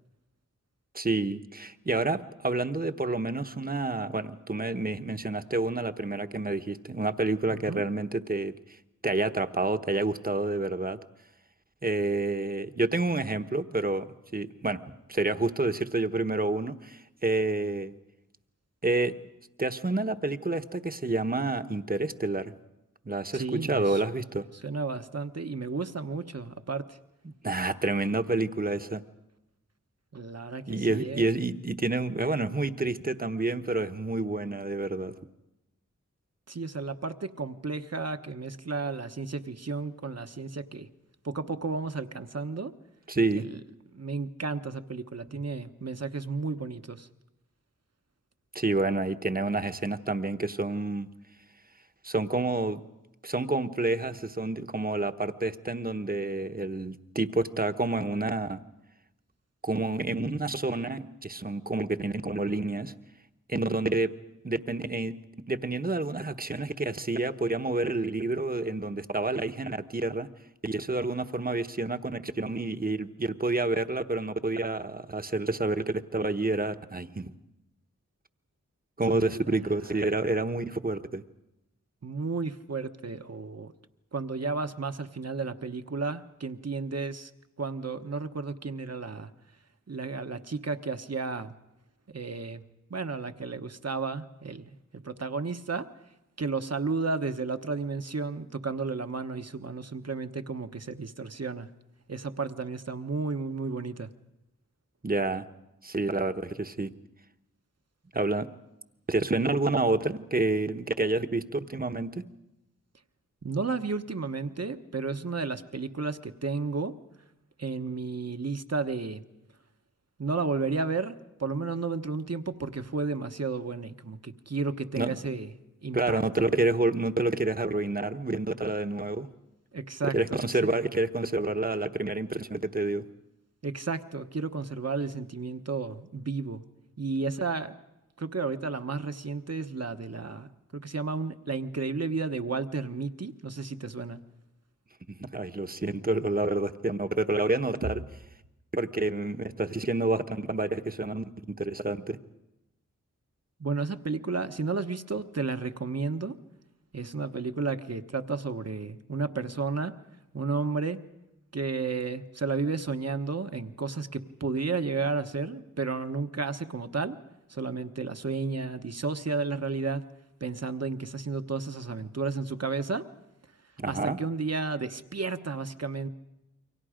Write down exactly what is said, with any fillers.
Sí, y ahora hablando de por lo menos una, bueno, tú me, me mencionaste una, la primera que me dijiste, una película que Ujú. realmente te, te haya atrapado, te haya gustado de verdad. Eh, yo tengo un ejemplo, pero sí, bueno, sería justo decirte yo primero uno. Eh, eh, ¿te suena la película esta que se llama Interestelar? ¿La has Sí, me escuchado o la has su- visto? suena bastante y me gusta mucho, aparte. Ah, tremenda película esa. La verdad que Y, es- sí, y, es- ¿eh? y- y tiene, un- eh, bueno, es muy triste también, pero es muy buena, de verdad. Sí, o sea, la parte compleja que mezcla la ciencia ficción con la ciencia que poco a poco vamos alcanzando, Sí, el- me encanta esa película, tiene mensajes muy bonitos. sí, bueno, y tiene unas escenas también que son, son como, son complejas, son como la parte esta en donde el tipo está como en una, como en una zona que son como que tienen como líneas, en donde depend- eh, dependiendo de algunas acciones que hacía, podía mover el libro en donde estaba la hija en la tierra, y eso de alguna forma había sido una conexión y, y él, y él podía verla, pero no podía hacerle saber que él estaba allí, era, ay, ¿cómo te explico? Sí, era, era muy fuerte. Muy fuerte, o cuando ya vas más al final de la película, que entiendes cuando, no recuerdo quién era la, la, la chica que hacía, eh, bueno, la que le gustaba, el, el protagonista, que lo saluda desde la otra dimensión tocándole la mano y su mano simplemente como que se distorsiona. Esa parte también está muy, muy, muy bonita. Ya, sí, la verdad es que sí. Habla, ¿te suena alguna otra que, que hayas visto últimamente? No la vi últimamente, pero es una de las películas que tengo en mi lista de no la volvería a ver, por lo menos no dentro de un tiempo porque fue demasiado buena y como que quiero que tenga No, ese claro, no te lo impacto. quieres, vol- no te lo quieres arruinar viéndotela de nuevo. Quieres Exacto, sí. conservar, quieres conservar la, la primera impresión que te dio. Exacto, quiero conservar el sentimiento vivo. Y esa, creo que ahorita la más reciente es la de la, creo que se llama un- La increíble vida de Walter Mitty, no sé si te suena. Ay, lo siento, la verdad es que no, pero la voy a anotar porque me estás diciendo bastante, varias que suenan interesantes. Bueno, esa película, si no la has visto, te la recomiendo. Es una película que trata sobre una persona, un hombre, que se la vive soñando en cosas que pudiera llegar a ser, pero nunca hace como tal. Solamente la sueña, disocia de la realidad, pensando en que está haciendo todas esas aventuras en su cabeza, hasta que un Ajá. día despierta, básicamente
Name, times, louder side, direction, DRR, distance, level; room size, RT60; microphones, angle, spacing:
voice 1, 0.9-8.5 9.0-11.0 11.8-14.8 15.1-17.9 18.8-19.1 19.6-22.5 23.1-24.4 27.2-29.0 30.7-35.1 43.1-43.5 48.5-51.1 52.0-52.8 53.2-58.6 59.6-62.9 63.5-64.1 64.4-65.2 65.5-70.3 70.6-77.3 79.0-81.2 105.0-105.5 105.8-106.9 108.1-108.5 109.1-112.2 125.0-125.2 125.9-129.3 130.1-133.1 145.2-148.0 148.7-152.2 173.8-174.2, right 2 dB, 30° right, 9 dB, 1.0 m, -29 dB
voice 2, 7.5-7.8 23.3-24.0 24.6-27.0 30.1-31.3 36.5-40.9 41.2-42.7 43.4-43.5 43.9-47.1 79.1-79.3 79.9-80.0 82.0-83.7 84.1-87.3 87.6-89.3 89.9-91.5 92.1-92.6 92.9-95.9 96.4-101.7 102.1-104.1 113.4-116.9 117.6-119.2 120.2-125.5 125.8-126.2 129.7-130.7 133.6-136.6 137.0-137.7 138.2-144.2 147.8-147.9 153.6-156.3 156.9-159.9 160.3-161.0 161.5-167.2 167.5-170.0 170.4-173.0 173.8-176.1, right 4 dB, 55° right, 9 dB, 1.1 m, -32 dB
29.0 x 24.0 x 5.1 m, 0.91 s
wide cardioid pair, 45°, 31 cm